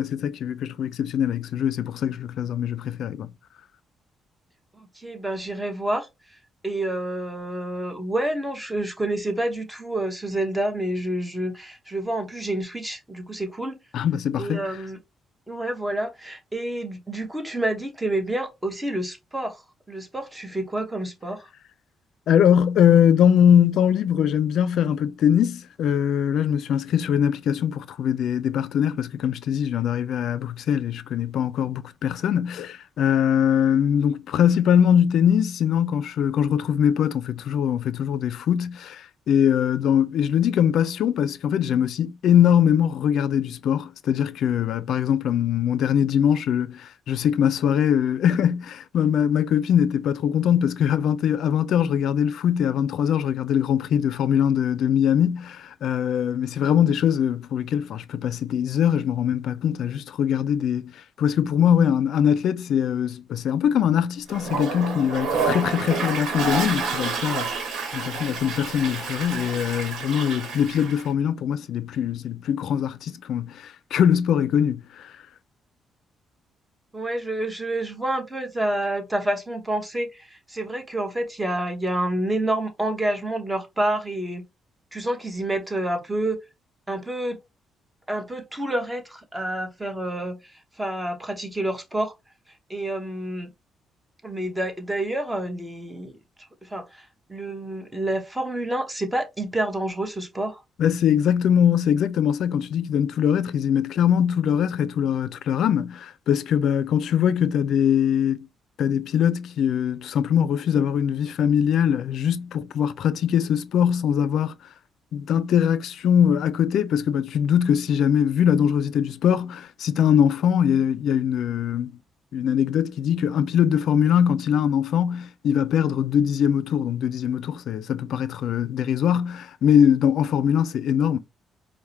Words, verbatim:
C'est ça que, que je trouve exceptionnel avec ce jeu et c'est pour ça que je le classe dans mes jeux préférés, quoi. Ok, ben j'irai voir. Et euh, ouais, non, je, je connaissais pas du tout euh, ce Zelda, mais je, je, je vais voir. En plus, j'ai une Switch, du coup, c'est cool. Ah bah c'est Et parfait. euh, ouais, voilà. Et du du coup, tu m'as dit que t'aimais bien aussi le sport. Le sport, tu fais quoi comme sport? Alors, euh, dans mon temps libre, j'aime bien faire un peu de tennis. Euh, là, je me suis inscrit sur une application pour trouver des, des partenaires parce que, comme je t'ai dit, je viens d'arriver à Bruxelles et je connais pas encore beaucoup de personnes. Euh, donc, principalement du tennis. Sinon, quand je, quand je retrouve mes potes, on fait toujours, on fait toujours des foot. Et, euh, dans- et je le dis comme passion parce qu'en fait, j'aime aussi énormément regarder du sport. C'est-à-dire que, bah, par exemple, à mon, mon dernier dimanche, euh, je sais que ma soirée, euh, ma, ma- ma copine n'était pas trop contente parce qu'à vingt et- à vingt heures, je regardais le foot et à vingt-trois heures, je regardais le Grand Prix de Formule un de, de Miami. Euh, mais c'est vraiment des choses euh, pour lesquelles enfin, je peux passer des heures et je me rends même pas compte à juste regarder des... Parce que pour moi, ouais, un, un athlète, c'est euh, c'est bah, c'est un peu comme un artiste, hein. C'est quelqu'un qui va être très très très fort dans son domaine, mais qui va le faire de façon dont comme personne ne le ferait. Et euh, vraiment, les, les pilotes de Formule un, pour moi, c'est les plus, c'est les plus grands artistes qu'on- que le sport ait connu. Ouais, je, je, je vois un peu ta, ta façon de penser. C'est vrai qu'en fait, il y a, il y a un énorme engagement de leur part et tu sens qu'ils y mettent euh, un peu, un peu, un peu tout leur être à faire, euh, enfin, à pratiquer leur sport. Et, euh, mais d'a- d'ailleurs, euh, les, enfin, le, la Formule un, c'est pas hyper dangereux ce sport. Bah, c'est exactement, c'est exactement ça. Quand tu dis qu'ils donnent tout leur être, ils y mettent clairement tout leur être et tout leur, toute leur âme. Parce que bah, quand tu vois que tu as des, t'as des pilotes qui euh, tout simplement refusent d'avoir une vie familiale juste pour pouvoir pratiquer ce sport sans avoir d'interaction euh, à côté, parce que bah, tu te doutes que si jamais, vu la dangerosité du sport, si tu as un enfant, il y a, il y a une, euh, une anecdote qui dit qu'un pilote de Formule un, quand il a un enfant, il va perdre deux dixièmes au tour. Donc deux dixièmes au tour, c'est- ça peut paraître euh, dérisoire, mais dans- en Formule un, c'est énorme.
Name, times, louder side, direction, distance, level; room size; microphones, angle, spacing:
voice 1, 0.0-3.3 13.9-14.6 22.3-60.9 61.2-75.1 100.8-108.5 108.8-114.5 115.1-121.9 122.3-131.2, left 9 dB, 75° left, 0.4 m, -22 dB
voice 2, 4.8-6.4 6.6-13.8 14.4-15.0 15.5-21.5 76.9-84.4 84.9-86.4 86.9-87.4 88.1-92.1 92.7-93.5 94.2-96.2 96.6-100.6, right 1 dB, 15° right, 1.0 m, -28 dB
Toilet flush, 64.3-71.1, right 5 dB, 75° right, 1.1 m, -29 dB
4.7 x 2.1 x 2.7 m
cardioid pair, 90°, 0 cm